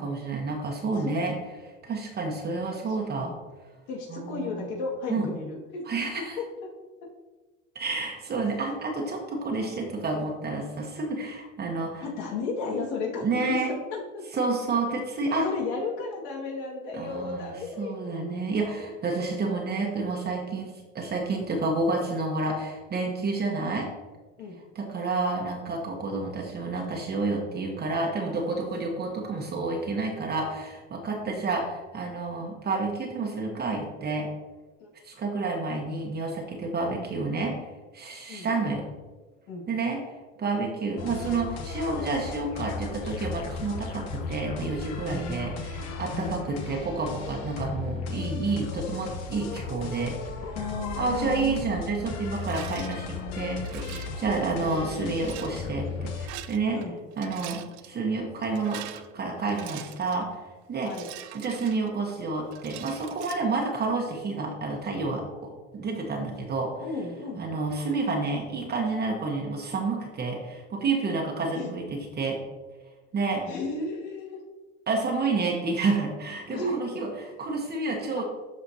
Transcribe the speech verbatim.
かもしれない。なんかそうね。確かにそれはそうだ。で、しつこいようだけど、早く寝る。そうね。あ、あとちょっとこれしてとか思ったらさ、すぐ、あの、あ、ダメだよ、それ勝手に。ね、そうそう。で、つい、あ、それやるからダメなんだよ。ああ、ダメだそうだよ。ね。いや、私でもね、今最近、最近っていうかごがつのほら、連休じゃない？うん。だから、なんかこう子供たちもなんかしようよって言うから、多分どこどこ旅行とかもそういけないから、分かった、じゃあ、あの、バーベキューでもするか、言って、ふつかぐらい前に庭先でバーベキューをね、うん。したのよ。うん。でね、バーベキュー、まあその、しよう、じゃあしようかって言った時は私も高くて、よじぐらいで、あったかくて、ポカポカ、なんかもう、いい、いい、とてもいい気候で、あ、じゃあいいじゃん。じゃあちょっと今から買い出し行って、じゃあ、あの、炭を起こしてって。でね、あの、炭を買い物から帰りました。で、じゃあ炭を起こすよって。まあそこまでまだかろうじて火が、あの、太陽が出てたんだけど、あの、炭がね、いい感じになる頃にもう寒くて、もうピューピューなんか風が吹いてきて、で、あ、寒いねって言いながら、でもこの火は、この炭は超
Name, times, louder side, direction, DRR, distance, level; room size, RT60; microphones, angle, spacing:
voice 1, 0.0-1.4 1.6-3.3 4.1-4.7 5.1-5.3 5.8-6.4 7.7-12.0 13.2-13.7 14.3-15.5 16.9-23.9 24.7-34.3 35.0-37.7 37.9-38.9 39.7-50.2 51.0-56.8 57.2-60.4 60.7-60.9 61.3-66.8 67.4-72.4 73.1-73.4 74.9-78.2, right 3 dB, 35° right, 0 dB, 1.1 m, -30 dB
voice 2, 2.9-3.3 3.9-6.1 6.4-6.5 12.0-14.2 15.4-18.9 24.4-24.6 31.2-31.5 34.8-34.9 38.3-38.5 39.5-39.7 45.1-45.3 46.1-46.4 50.4-51.8 54.2-54.3 56.7-57.0 60.8-61.1 66.8-67.4 71.5-71.7 73.5-74.4 76.5-76.8, left 3 dB, 85° left, -3 dB, 2.2 m, -34 dB
sound 1, 41.0-56.3, left 4 dB, 60° left, 1.1 m, -35 dB
Rattle, 52.3-53.0 53.6-54.2 55.1-55.5 56.2-56.9 57.1-57.9 58.4-60.2 60.8-62.1 62.5-63.4, right 13 dB, 65° right, 0.5 m, -43 dB
13.0 x 4.3 x 2.8 m, 1.3 s
supercardioid pair, 115°, 29 cm